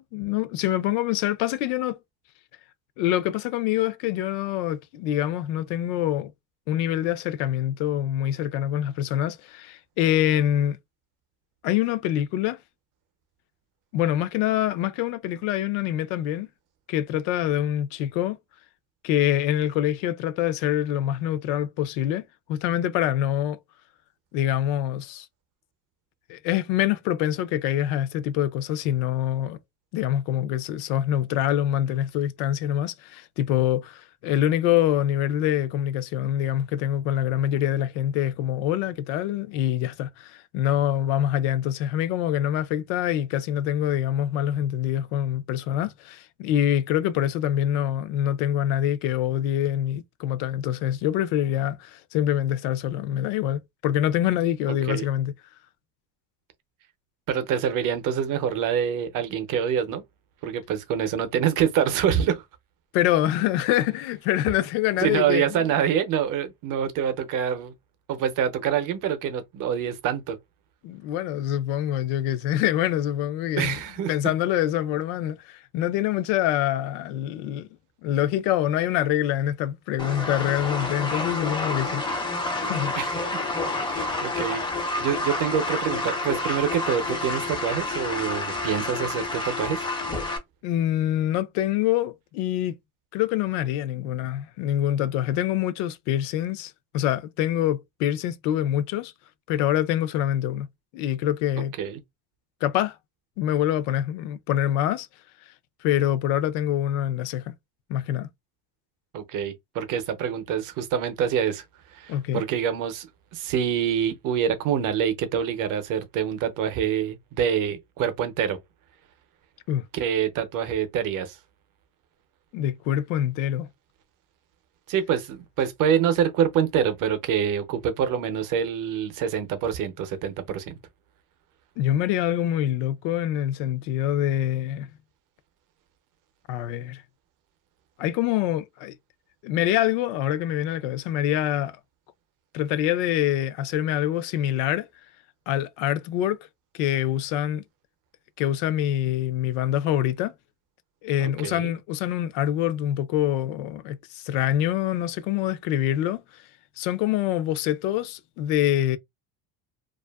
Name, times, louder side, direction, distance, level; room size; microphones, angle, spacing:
voice 1, 0.0-2.0 3.0-6.3 6.7-10.8 11.6-12.6 13.9-16.5 16.9-18.4 19.0-23.6 24.3-25.3 26.3-29.6 29.9-55.3 62.9-65.7 70.8-73.8 74.1-77.7 78.0-82.0 82.7-82.9 90.6-92.7 93.1-99.1 99.5-100.7 100.9-101.7 102.6-103.0 103.4-105.1 105.8-107.5 107.9-108.3 112.1-112.5 119.7-119.8 122.5-123.7 131.8-134.9 136.5-137.0 138.0-138.9 139.4-141.8 142.5-144.9 145.5-146.4 146.7-147.6 148.4-150.3 151.0-156.4 156.8-159.0, left 12 dB, 85° left, 0.5 m, -25 dB
voice 2, 57.3-60.0 60.4-62.4 65.0-67.7 68.1-70.4 73.6-74.1 83.0-83.4 83.8-84.6 85.0-89.9 101.8-102.0 109.1-111.6 111.9-118.6 119.9-121.4 124.9-130.8 151.2-151.7, right 8 dB, 50° right, 0.6 m, -26 dB
sound 1, 80.0-90.4, left 2 dB, 15° left, 0.3 m, -29 dB
2.5 x 2.4 x 2.2 m
cardioid pair, 145°, 42 cm